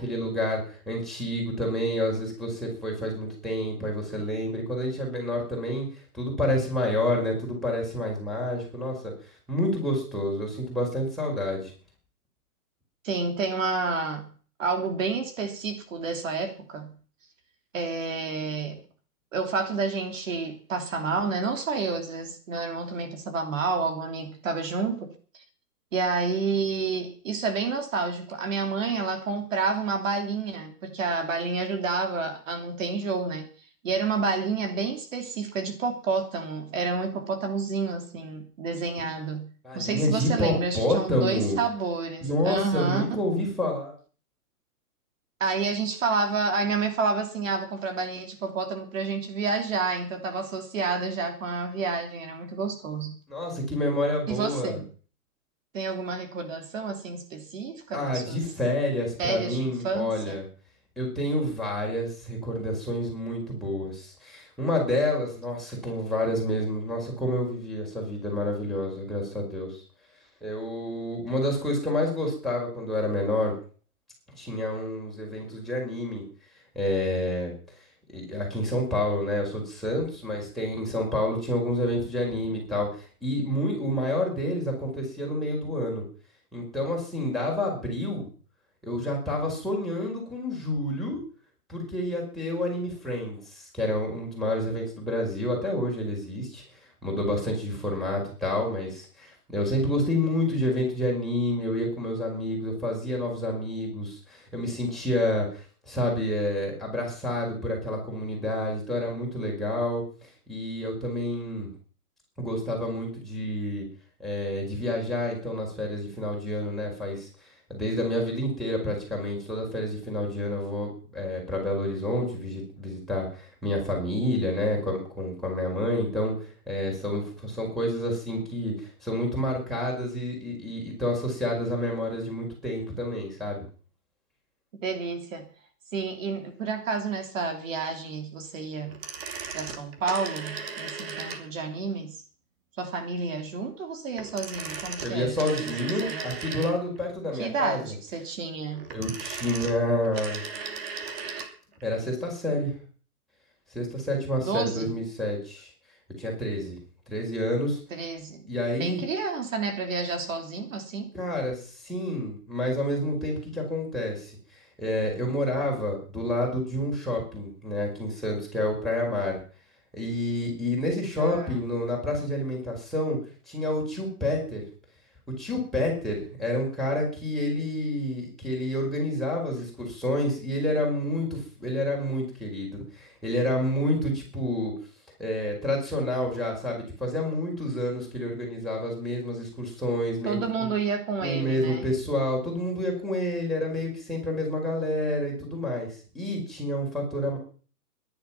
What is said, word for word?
aquele lugar antigo também, às vezes que você foi faz muito tempo, aí você lembra. E quando a gente é menor também, tudo parece maior, né? Tudo parece mais mágico. Nossa, muito gostoso. Eu sinto bastante saudade. Sim, tem uma, algo bem específico dessa época. É, é o fato da gente passar mal, né? Não só eu, às vezes meu irmão também passava mal, algum amigo que estava junto. E aí, isso é bem nostálgico. A minha mãe, ela comprava uma balinha, porque a balinha ajudava a não ter enjoo, né? E era uma balinha bem específica de hipopótamo. Era um hipopótamozinho, assim, desenhado. Não sei se Balinha de você lembra, acho que tinham dois hipopótamo? sabores. Nossa, eu nunca Aham. ouvi falar. Aí a gente falava, aí minha mãe falava assim, ah, vou comprar balinha de hipopótamo pra gente viajar. Então tava associada já com a viagem, era muito gostoso. Nossa, que memória E você? boa. Tem alguma recordação, assim, específica das Ah, de suas férias pra férias de mim, infância? olha, eu tenho várias recordações muito boas. Uma delas, nossa, eu tenho várias mesmo. Nossa, como eu vivi essa vida maravilhosa, graças a Deus. Eu, uma das coisas que eu mais gostava quando eu era menor, tinha uns eventos de anime, é, e- aqui em São Paulo, né? Eu sou de Santos, mas tem em São Paulo tinha alguns eventos de anime e tal. E mui- o maior deles acontecia no meio do ano. Então, assim, dava abril, eu já tava sonhando com julho, porque ia ter o Anime Friends, que era um dos maiores eventos do Brasil. Até hoje ele existe, mudou bastante de formato e tal, mas eu sempre gostei muito de evento de anime. Eu ia com meus amigos, eu fazia novos amigos, eu me sentia, sabe, é, abraçado por aquela comunidade, então era muito legal. E eu também gostava muito de, eh, de viajar, então, nas férias de final de ano, né? Faz desde a minha vida inteira, praticamente, toda férias de final de ano eu vou para Belo Horizonte visi- visitar minha família, né? Com, a- com, com a minha mãe. Então, eh, são, são coisas assim que são muito marcadas e, e, e estão associadas a memórias de muito tempo também, sabe? Delícia. Sim, e por acaso nessa viagem que você ia para São Paulo, nesse encontro de animes, sua família ia junto ou você ia sozinho? Como Eu que ia era isso? Você sozinho, lembra? aqui do lado, perto da Que minha idade que casa, você tinha? eu tinha. Era a sexta série. Sexta, sétima série, Doze, dois mil e sete. Eu tinha treze treze anos. treze. E Bem aí, criança, né, para viajar sozinho assim? cara, sim, mas ao mesmo tempo, o que que acontece? É, eu morava do lado de um shopping, né, aqui em Santos, que é o Praia Mar. E, e nesse shopping, Ah, no- na praça de alimentação, tinha o tio Peter. O tio Peter era um cara que ele, que ele organizava as excursões e ele era muito, ele era muito querido. Ele era muito, tipo, é, tradicional já, sabe? Tipo, fazia muitos anos que ele organizava as mesmas excursões, meio todo que com, mundo ia com com o ele, mesmo né? pessoal. Todo mundo ia com ele, era meio que sempre a mesma galera e tudo mais. E tinha um fator a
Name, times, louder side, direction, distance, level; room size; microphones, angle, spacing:
voice 1, 0.0-5.9 6.1-9.1 9.5-11.7 39.6-41.6 42.2-43.9 53.3-54.8 57.9-60.4 61.0-69.8 70.4-73.5 74.4-76.2 76.7-77.5 78.1-86.0 86.5-88.3 88.8-91.2 91.7-96.6 97.0-110.0 110.5-111.7 112.4-113.8 114.2-117.3 117.7-126.3 126.7-133.6 145.0-147.9 148.9-150.4 151.8-152.7 153.7-155.7 156.2-156.8 157.1-157.8 158.5-159.0 161.1-164.4 164.8-169.4 169.9-173.2 173.5-174.6 175.4-184.7 185.2-190.7 191.2-197.4, left 1 dB, ahead, 5.0 m, -29 dB
voice 2, 13.0-14.3 14.6-16.9 17.7-18.8 19.3-25.1 25.9-33.5 33.8-39.5 39.7-43.2 45.4-53.2 54.3-54.9 55.7-58.4 59.2-60.4 134.8-135.5 135.9-139.0 139.5-142.2 142.8-145.8 146.0-146.3 147.3-148.8 154.4-154.9 157.9-158.5 158.8-161.1 171.2-171.6 190.2-191.9, right 4 dB, 55° right, 3.3 m, -29 dB
sound 1, 138.9-141.7 144.1-147.0 148.7-151.6 151.8-151.9, right 5 dB, 40° right, 2.8 m, -37 dB
20.5 x 11.0 x 6.0 m
hypercardioid pair, 160°, 45 cm